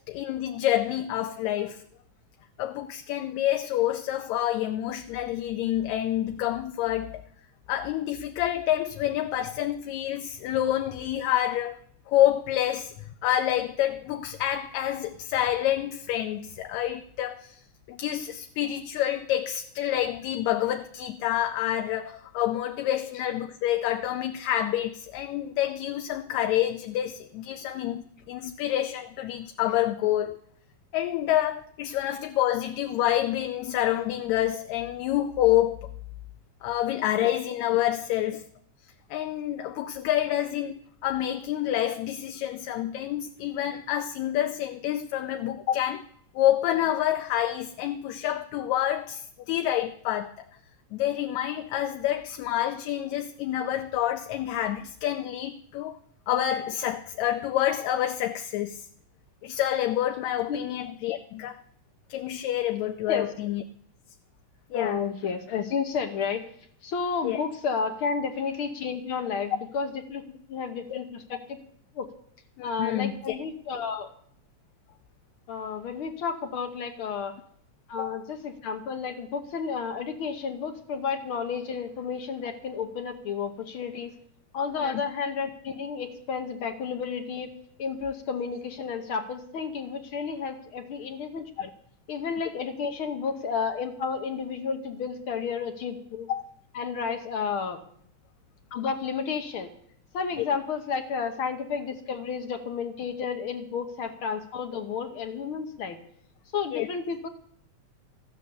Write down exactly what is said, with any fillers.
in the journey of life. Uh, books can be a source of uh, emotional healing and comfort. Uh, in difficult times, when a person feels lonely or hopeless, uh, like that, books act as silent friends. Uh, it uh, gives spiritual text like the Bhagavad Gita or uh, motivational books like Atomic Habits, and they give some courage. They s- give some in- inspiration to reach our goal, and uh, it's one of the positive vibe in surrounding us, and new hope uh, will arise in ourselves, and books guide us in uh, making life decisions. Sometimes even a single sentence from a book can open our eyes and push up towards the right path. They remind us that small changes in our thoughts and habits can lead to our suc- uh, towards our success. It's all about my opinion, Priyanka. Can you share about your Yes. opinion? Yeah, Uh, yes, as you said, right? So yes, books uh, can definitely change your life because different people have different perspective on books. Uh, like mm-hmm. when Yes. we uh, uh, when we talk about like uh, uh, just example like books and uh, education, books provide knowledge and information that can open up new opportunities. On the other Mm. hand, that reading expands vocabulary, improves communication, and sharpens thinking, which really helps every individual. Even like education books uh, empower individual to build career, achieve goals, and rise uh, above limitation. Some Yes. examples like uh, scientific discoveries documented in books have transformed the world and humans' life. So Yes. different people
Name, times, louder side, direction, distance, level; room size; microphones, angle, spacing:
voice 1, 0.0-1.8 2.6-7.2 7.7-11.8 12.1-17.6 17.9-30.4 30.9-35.8 36.6-38.4 39.1-46.1 46.4-50.5 50.9-56.0 56.3-58.9 59.4-61.6 62.1-63.6 64.7-65.0 67.2-67.4 70.9-71.0 72.6-73.2 78.0-78.2 84.8-85.0 96.3-96.5 100.4-100.5 106.7-106.9, left 12 dB, 80° left, 1.9 m, -28 dB
voice 2, 63.1-63.5 64.7-66.4 66.8-70.2 70.5-71.6 71.9-72.1 72.6-74.1 75.5-77.3 77.9-84.1 84.5-87.5 87.8-91.7 92.1-96.3 96.7-97.8 98.7-99.7 100.1-106.0 106.5-107.3, left 6 dB, 60° left, 1.5 m, -31 dB
14.5 x 8.5 x 6.6 m
omnidirectional pair, 3.3 m